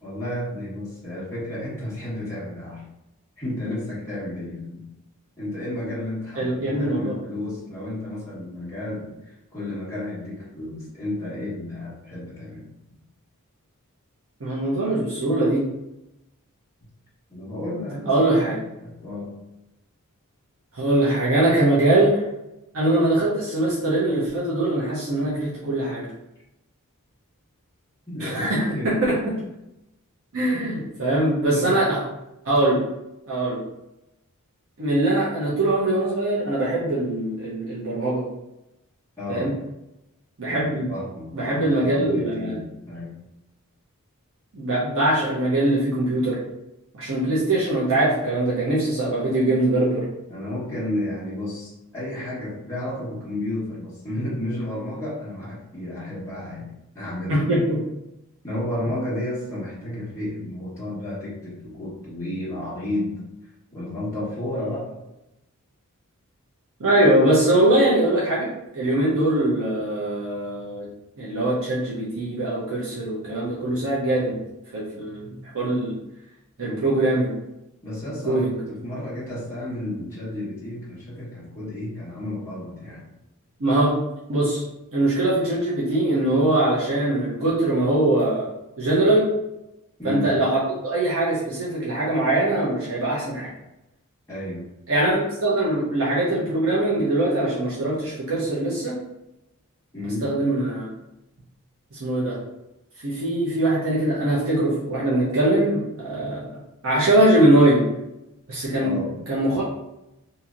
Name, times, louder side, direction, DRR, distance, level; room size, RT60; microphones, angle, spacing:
voice 1, 0.0-2.8 3.4-4.8 5.4-9.1 9.5-12.7 17.3-18.5 18.8-19.3 28.1-28.9 29.2-29.3 30.5-30.7 31.4-31.8 39.2-39.5 40.5-43.1 50.3-57.4 58.4-63.2 63.7-64.9 76.6-77.0 77.8-83.0 90.0-90.3 94.3-94.7 99.9-100.3 108.8-109.2, left 1 dB, 15° left, -11 dB, 1.2 m, -32 dB
voice 2, 6.4-7.1 14.4-15.6 18.1-18.6 20.7-22.2 22.7-26.1 28.2-29.2 30.3-32.0 32.5-32.8 33.3-33.6 34.8-38.2 39.3-39.5 40.4-40.9 41.3-42.6 44.5-46.4 46.9-50.0 57.3-57.8 66.8-68.5 68.7-70.9 71.2-74.4 74.7-75.9 76.6-77.3 78.2-78.6 83.6-83.9 84.3-84.6 84.9-88.5 88.8-89.3 90.0-93.5 94.9-98.9 100.2-100.9 101.9-102.4 103.0-106.4 106.8-107.8 108.5-108.9 109.3-109.6, right 1 dB, 65° right, -6 dB, 0.7 m, -22 dB
2.9 x 2.7 x 2.4 m, 0.92 s
head